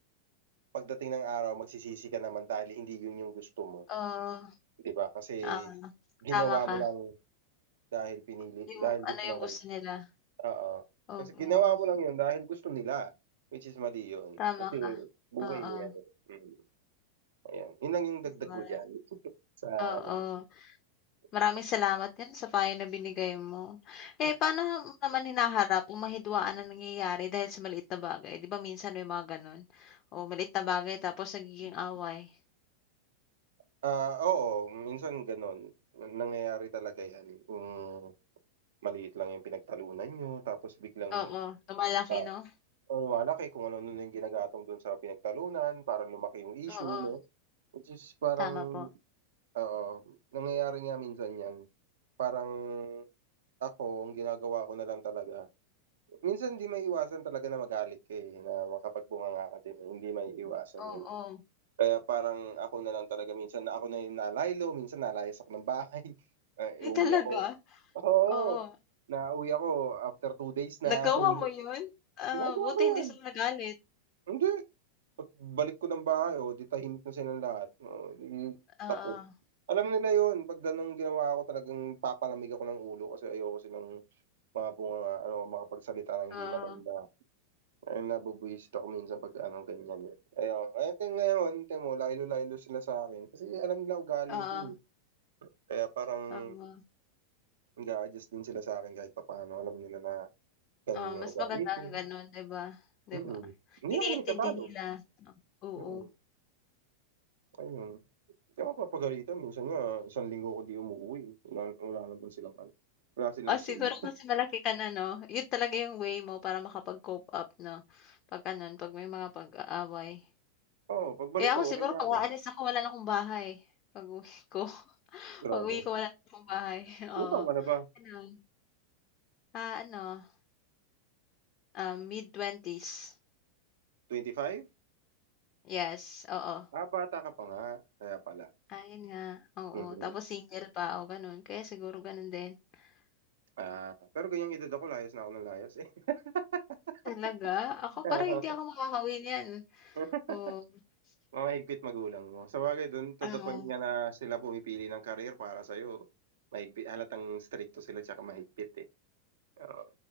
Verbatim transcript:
Pagdating ng araw magsisisi ka naman dahil hindi yun yung gusto mo. Oo. 'Di ba kasi Tama, tama ginawa mo ka. lang dahil pinilit Yung dahil ano gusto yung ng gusto nila. oo, kasi Oo. ginawa mo lang yun dahil gusto nila, which is mali yun, Tama kasi ka, buhay nila oo. yun, mm. Ayan, yun lang yung dagdag ko diyan sa Oo. Maraming salamat din sa payo na binigay mo. Eh, paano mo naman hinaharap kung may hidwaan na nangyayari dahil sa maliit na bagay, 'di ba minsan may mga gano'n? O maliit na bagay tapos nagiging away. Ah, oo, minsan gano'n, nangyayari talaga yan, kung maliit lang yung pinagtalunan niyo tapos biglang Oo, lumalaki ah, 'no? oo, lumalaki kung ano-ano na yung ginagatong dun sa pinagtalunan, parang lumaki yung issue Oo. 'no, which is parang Tama po. oo, nangyayari nga minsan yan, parang ako ang ginagawa ko na lang talaga minsan hindi maiiwasan talaga na magalit ka, eh, na makapagbunganga ka din, hindi maiiwasan yun. Oo. Kaya parang ako na lang talaga minsan na ako na yung nalaylo, minsan nalayas ako ng bahay, ah, Ay uuwi ako talaga? oo, Oo. na uwi ako after two days na Nagawa mo yun? Ah, Ginagawa ko buti hindi yan. sila nagalit. Hindi, pagbalik ko ng bahay, oh, 'di tahimik na silang lahat, oh, 'di tapos Oo. alam nila yun 'pag gano'ng ginawa ko talagang papalamig ako ng ulo kasi ayoko silang mabunganga ano, makapagsalita ng hindi Oo. maganda. Ay nabubwisit ako minsan 'pag ano ganyan, eh. Ayun, kaya hanggang ngayon tingnan mo laylo-laylo sila sa'kin kasi alam nila ugali ko, Oo. eh. Kaya parang Tama. nag-a-adjust din sila sa'kin kahit papaano, alam nila na Oo, ganun yung mas ugali maganda ang ko. gano'n 'di ba? 'Di ba? Mm, hindi naman Iniintindi magkamano. nila, oo. Mm. Ayun, hindi ako mapapagalitan minsan nga isang linggo ako 'di umuuwi, wala wala naman silang ano, wala silang Ah, siguro choice. kasi malaki ka na 'no, yun talaga yung way mo para makapag-cope up 'no, 'pag gano'n, 'pag may mga pag-aaway. Oo, Eh, pagbalik ako ko siguro 'pag kunyari aalis ako wala na akong bahay, pag-uwi ko. Pag-uwi Grabe. ko wala na akong bahay, Ilang taon oo, ka na ba? gano'n. Ah, ano um, mid-twenties. twenty five? Yes, oo. Ah, bata ka pa nga, kaya pala. Ayun nga, oo, Mm. tapos single pa o gano'n, kaya siguro gano'n din. Ah, pero ganyang edad ako layas na ako ng layas, eh. Talaga? Ako parang hindi Oo. ako makakauwi niyan, oo. Mahigpit magulang mo, sabagay dun to the point Oo. nga na sila pumipili ng career para sa'yo, mahigpit halatang strikto sila 'tsaka mahigpit, eh, oo.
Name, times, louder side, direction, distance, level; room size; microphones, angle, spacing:
voice 1, 0.7-3.9 4.8-5.7 6.2-7.1 7.9-9.5 10.4-10.8 11.2-13.1 13.5-14.4 14.7-15.1 15.3-16.6 17.4-19.0 19.6-20.2 33.8-38.1 38.8-41.3 42.1-42.3 42.9-47.2 47.7-48.9 49.5-51.7 52.2-53.1 53.6-55.5 56.2-61.1 61.8-66.1 66.6-67.4 68.0-68.6 69.1-71.5 72.3-73.2 74.3-74.6 75.4-78.6 78.9-79.2 79.7-84.0 84.5-87.1 87.9-94.7 95.4-96.6 97.8-100.3 100.9-102.0 103.1-103.5 103.8-104.7 105.7-106.1 107.6-108.0 108.6-112.7 113.2-113.9 120.9-122.2 125.4-125.8 127.2-127.9 134.1-134.7 136.7-138.5 139.7-140.1 143.6-146.6 148.0-148.4 150.0-150.4 151.3-156.1 156.5-158.9 159.6-159.9, right 9 dB, 60° right, 0.4 m, -35 dB
voice 2, 3.9-4.5 5.4-5.9 6.3-6.8 8.7-10.1 11.1-11.5 14.4-14.9 15.4-15.9 18.5-18.7 19.8-20.8 21.3-32.4 41.1-42.4 46.7-47.1 48.4-48.9 60.8-61.4 66.8-67.5 68.3-68.7 70.9-71.9 72.2-72.9 73.4-73.7 78.8-79.2 86.3-86.8 94.3-94.7 96.3-96.8 101.0-102.8 103.1-103.3 103.9-105.3 105.6-106.1 113.5-120.2 121.4-123.6 123.9-124.8 125.1-127.4 128.1-128.4 129.5-130.3 131.7-133.1 135.7-136.7 138.7-142.9 147.1-150.0 150.3-150.6 153.2-153.7, left 10 dB, 35° left, 0.3 m, -35 dB
3.8 x 2.0 x 2.7 m
figure-of-eight pair, 90°, 0 cm